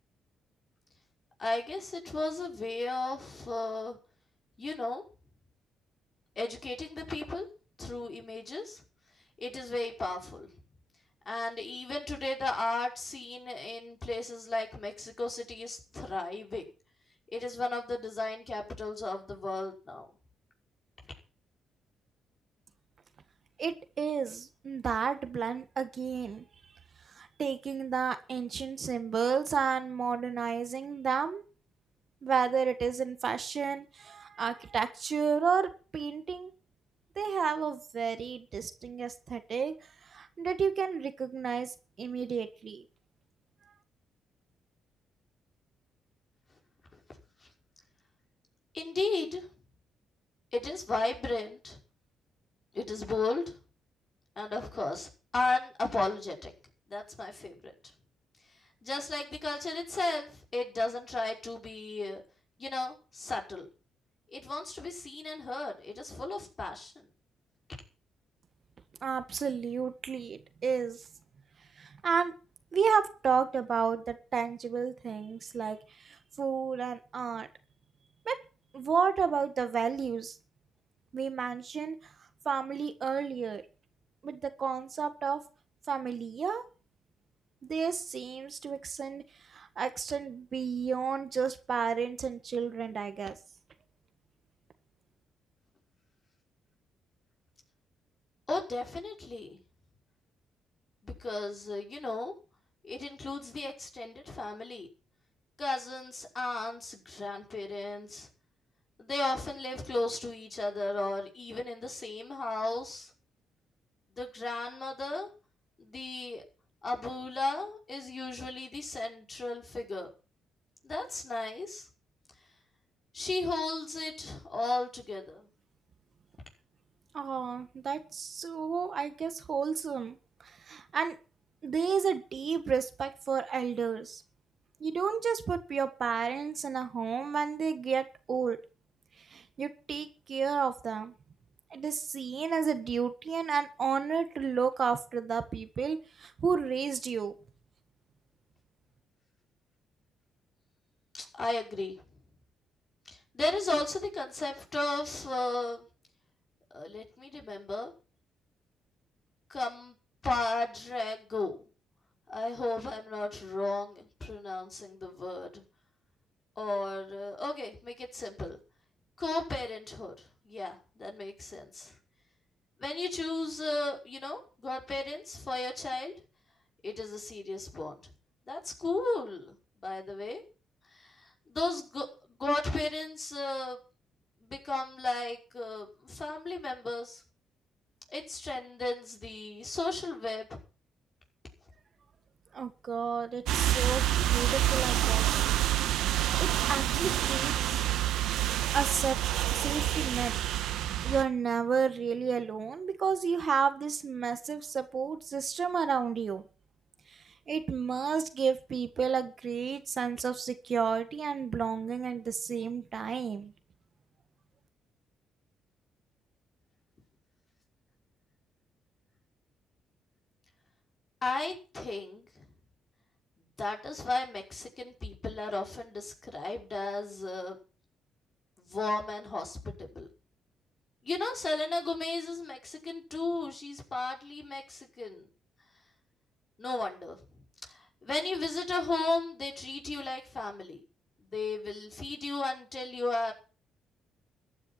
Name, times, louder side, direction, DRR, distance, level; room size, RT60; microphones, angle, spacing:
voice 1, 1.4-4.0 4.6-5.0 6.4-7.5 7.8-8.8 9.4-10.5 11.3-16.6 17.3-20.1 48.7-49.5 50.5-51.8 52.7-53.6 54.4-56.5 56.9-57.5 58.8-62.2 62.6-63.7 64.3-67.1 98.5-99.6 101.0-102.3 102.8-104.9 105.6-108.3 109.0-113.1 114.2-115.3 115.8-116.4 116.8-120.1 120.8-121.9 123.1-125.5 151.1-152.0 153.1-155.9 156.7-157.9 159.5-160.0 160.2-161.6 162.3-165.6 166.6-168.6 169.2-171.9 172.8-176.1 176.8-178.0 178.5-179.6 179.8-180.4 180.9-182.1 182.4-183.8 184.4-187.2 188.1-190.6 221.2-222.5 223.6-227.6 228.6-230.1 231.0-235.3 236.6-237.2 237.7-240.8 241.3-243.3, left 2 dB, 35° left, 2 dB, 5.5 m, -35 dB
voice 2, 23.6-26.4 27.1-31.4 32.2-36.5 37.2-39.7 40.1-42.8 69.0-71.0 71.8-72.3 72.7-77.5 78.2-78.4 78.7-80.3 81.1-81.9 82.4-83.6 84.2-85.4 85.9-86.6 87.6-89.2 89.5-93.3 127.1-130.2 130.4-131.1 131.6-134.2 134.8-138.6 139.3-141.1 141.7-147.3 192.5-195.2 196.4-197.8 198.7-199.2 199.5-200.3 201.0-206.4 207.1-213.5, right 6 dB, 50° right, 10 dB, 1.6 m, -31 dB
sound 1, 193.5-201.2, right 13 dB, 85° right, 1.4 m, -28 dB
14.5 x 9.7 x 7.3 m, 0.35 s
cardioid pair, 90°, 0 cm